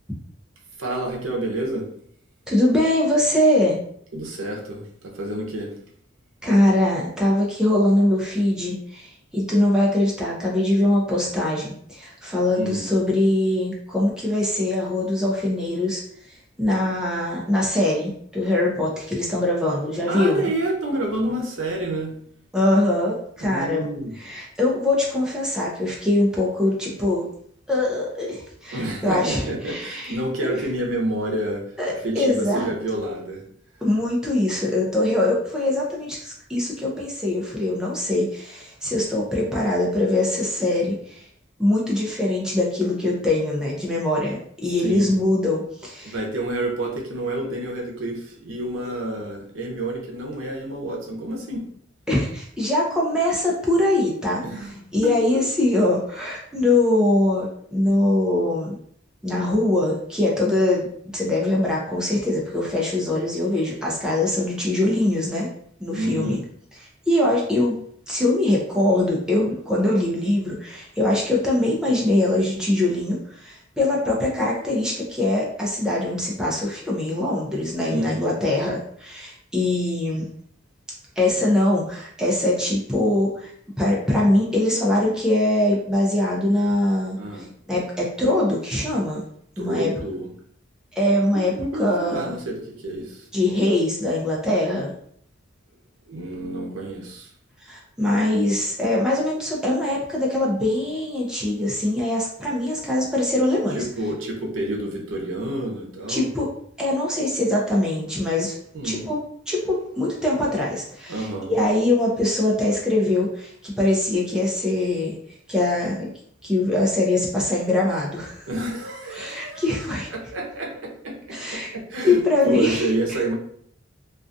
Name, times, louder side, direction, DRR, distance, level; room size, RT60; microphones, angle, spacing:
voice 1, 0.8-1.9 4.1-5.8 12.6-12.8 20.1-22.2 23.4-24.2 28.7-33.4 44.8-45.1 46.0-51.6 54.4-54.8 65.9-66.4 77.9-78.3 87.2-87.5 89.6-90.3 91.3-93.3 96.1-97.3 103.7-106.3 108.7-109.1 111.1-111.5 118.5-119.8 120.1-121.2 121.5-123.3, right 1 dB, 80° right, -1 dB, 0.6 m, -29 dB
voice 2, 2.5-3.8 6.4-20.5 22.5-23.9 24.1-27.3 27.7-30.5 31.8-32.7 33.8-41.2 41.6-46.1 52.1-58.8 59.2-65.5 65.8-66.4 67.1-67.8 68.1-80.3 81.2-83.5 83.8-89.2 89.6-89.9 91.0-92.3 93.3-94.9 97.6-103.9 106.1-106.5 106.8-108.6 108.8-109.2 109.5-115.1 115.5-116.1 116.4-118.5 119.1-120.1 121.3-121.7 122.0-122.9, left 1 dB, 5° right, -5 dB, 0.4 m, -22 dB
2.4 x 2.3 x 2.5 m, 0.65 s
head